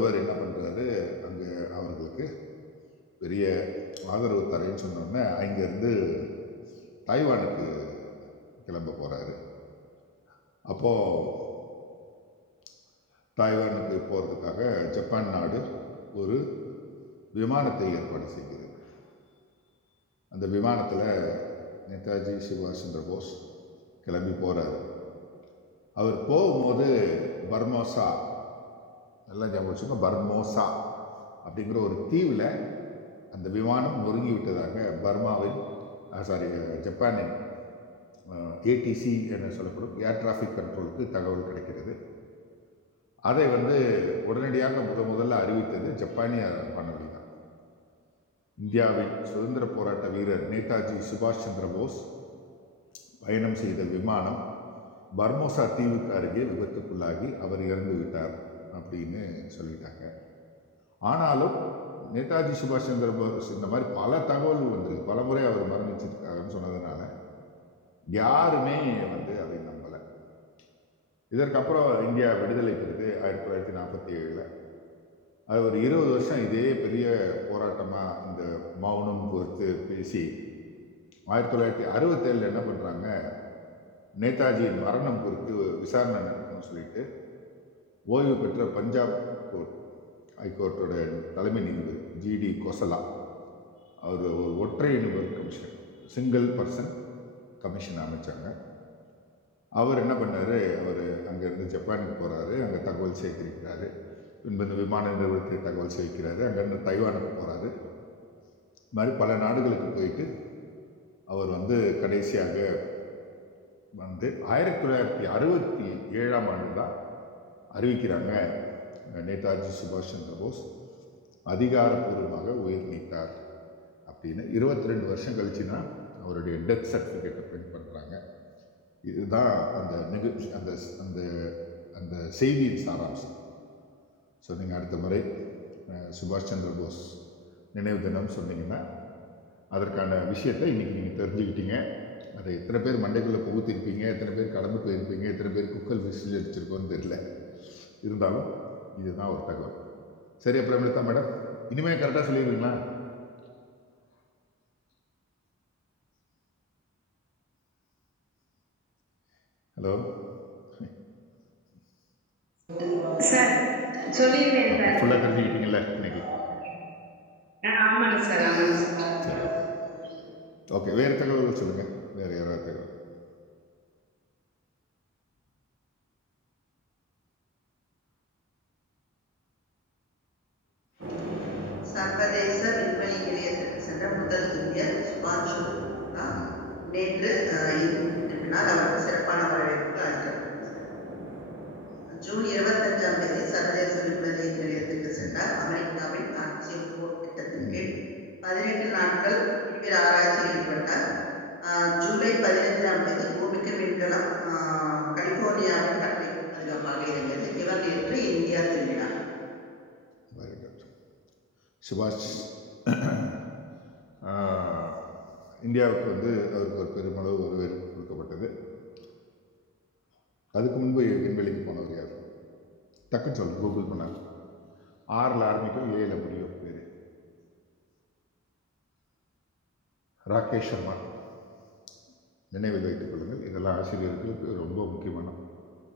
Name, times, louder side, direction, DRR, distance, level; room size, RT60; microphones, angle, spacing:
voice 1, 0.0-2.4 3.2-6.3 7.1-8.1 8.7-9.4 10.6-11.4 13.4-15.7 16.1-16.6 17.3-18.7 20.3-21.5 21.9-23.4 24.1-24.9 26.0-28.3 29.3-30.8 31.4-32.6 33.3-35.6 36.1-37.3 38.3-42.0 43.2-47.1 48.6-52.0 53.2-54.4 55.1-58.4 58.7-60.1 61.0-61.6 62.0-67.1 68.1-70.0 71.3-74.5 75.5-80.3 81.3-83.4 84.1-87.1 88.1-89.2 89.5-89.7 90.4-93.1 94.0-95.7 96.0-96.9 97.6-98.6 99.7-103.9 104.4-107.8 108.9-110.4 111.3-112.8 113.9-117.0 117.7-118.6 119.1-120.6 121.5-123.4 124.1-125.9 126.2-128.2 129.0-131.6 131.9-133.3 134.5-135.4 135.9-137.1 137.7-138.9 139.7-141.9 142.3-147.3 147.6-148.5 149.0-149.7 150.4-151.4 151.7-152.9 159.8-160.2 160.8-160.9 164.7-166.3 168.4-168.8 169.2-169.5 170.7-172.9 186.3-186.5 195.2-195.4 197.6-198.0 210.3-210.7 211.8-212.5 212.9-213.4 214.2-215.1 215.6-218.6 220.5-222.1 223.1-224.2 225.1-226.8 230.2-231.0 232.5-235.3, left 4 dB, 70° left, 5 dB, 0.5 m, -28 dB
voice 2, 162.7-163.7 163.9-165.3 166.1-166.4 167.6-169.6 169.9-170.1, right 1 dB, 45° right, -4 dB, 2.2 m, -24 dB
voice 3, 181.0-185.7 186.1-186.3 186.8-188.0 188.2-190.7 192.1-197.1 197.5-197.9 198.4-201.0 201.6-209.2, left 1 dB, 45° left, -6 dB, 2.8 m, -27 dB
sound 1, 181.0-197.8, right 1 dB, 65° right, 1.6 m, -40 dB
10.5 x 7.3 x 5.8 m, 2.3 s
head